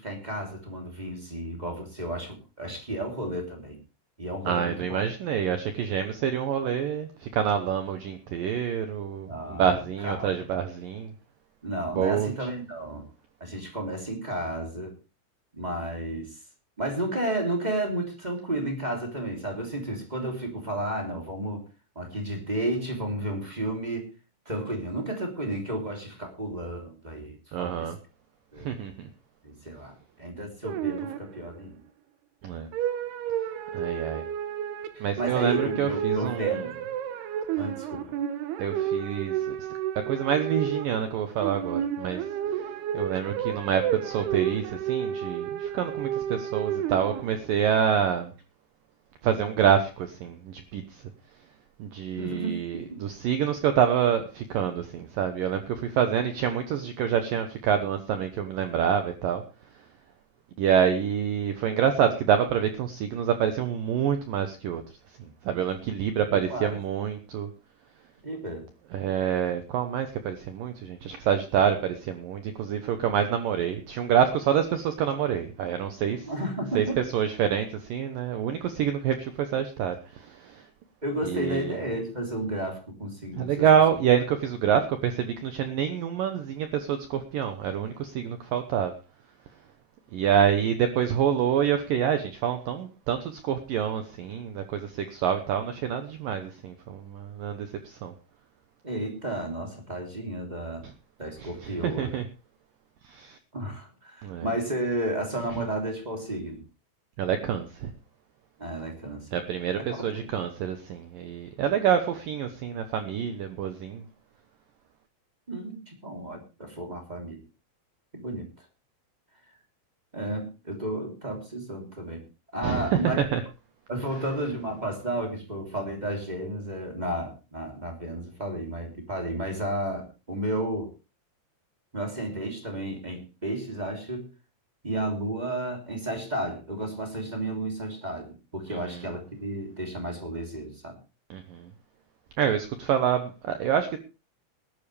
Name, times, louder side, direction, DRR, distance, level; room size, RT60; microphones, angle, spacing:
voice 1, 0.0-3.8 4.2-5.0 9.2-9.6 10.0-10.3 11.6-13.0 13.4-15.0 15.5-16.4 16.8-21.6 21.9-24.1 24.4-27.9 28.5-28.7 29.4-31.8 34.9-36.7 37.6-38.1 52.2-53.0 66.3-66.8 68.2-68.7 76.2-77.0 81.0-83.7 98.8-100.9 101.2-102.1 103.5-106.6 108.6-109.4 109.9-110.3 115.5-117.4 118.1-118.5 120.1-122.2 122.5-123.2 123.9-130.9 131.9-134.3 134.8-140.9, right 1 dB, 10° right, 2 dB, 2.3 m, -32 dB
voice 2, 4.5-11.1 12.0-12.5 27.5-28.0 28.6-29.1 32.4-32.7 33.7-34.3 35.0-36.6 38.6-39.7 40.0-48.3 49.2-51.0 51.8-59.4 60.6-64.8 65.2-67.5 68.9-76.3 76.7-80.7 81.2-81.8 83.4-88.9 90.1-98.1 101.4-102.2 103.0-103.4 104.2-104.5 107.2-107.9 109.3-114.0 122.6-123.4 138.7-139.0 141.3-141.7 142.4-144.0, right 8 dB, 90° right, 8 dB, 1.9 m, -27 dB
sound 1, 30.6-31.6 32.7-47.5, right 10 dB, 70° right, 2.7 m, -31 dB
19.5 x 12.0 x 3.3 m, 0.30 s
omnidirectional pair, 5.5 m